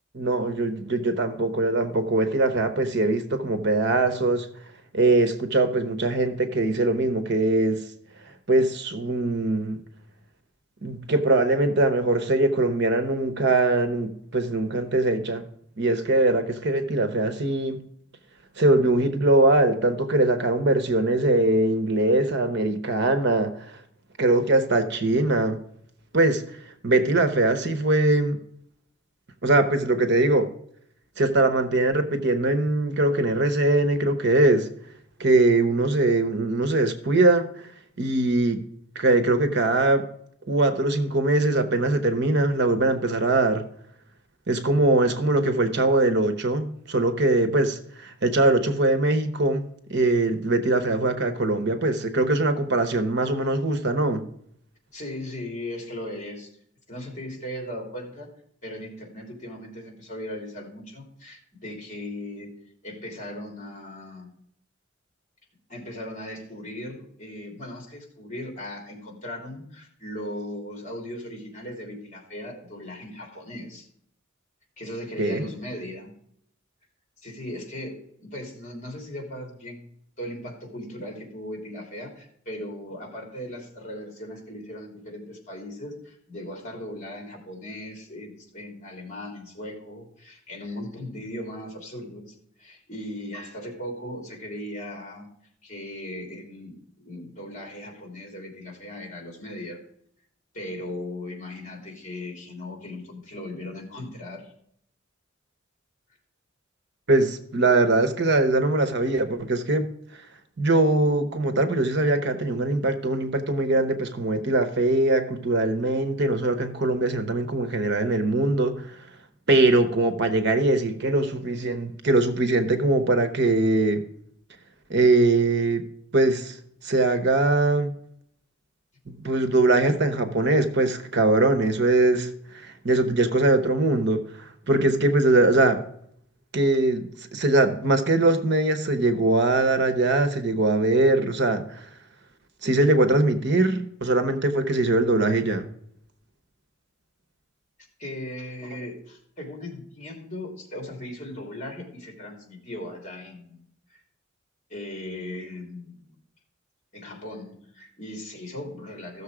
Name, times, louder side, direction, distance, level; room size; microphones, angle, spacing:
voice 1, 0.1-4.5 4.9-7.8 8.5-9.8 10.8-15.4 15.8-17.8 18.6-23.8 24.2-25.6 26.1-26.6 26.8-28.4 29.4-30.5 31.2-34.7 35.2-37.5 38.0-38.6 38.9-40.0 40.5-43.6 44.5-49.6 49.9-54.2 75.2-75.4 107.1-109.9 110.6-119.0 119.5-124.0 124.9-125.8 126.1-126.6 126.8-127.9 129.1-135.8 136.5-137.0 137.3-141.8 142.6-145.7, right 2 dB, 60° right, 0.9 m, -22 dB
voice 2, 54.9-56.5 56.9-58.3 58.6-62.5 62.8-64.3 65.7-73.9 74.8-76.1 77.2-79.9 80.2-95.3 95.6-96.7 97.0-99.8 100.5-104.5 113.7-113.9 148.0-153.6 153.9-154.0 154.7-156.2 156.9-159.2, left 1 dB, 40° left, 3.1 m, -38 dB
15.0 x 6.7 x 4.9 m
head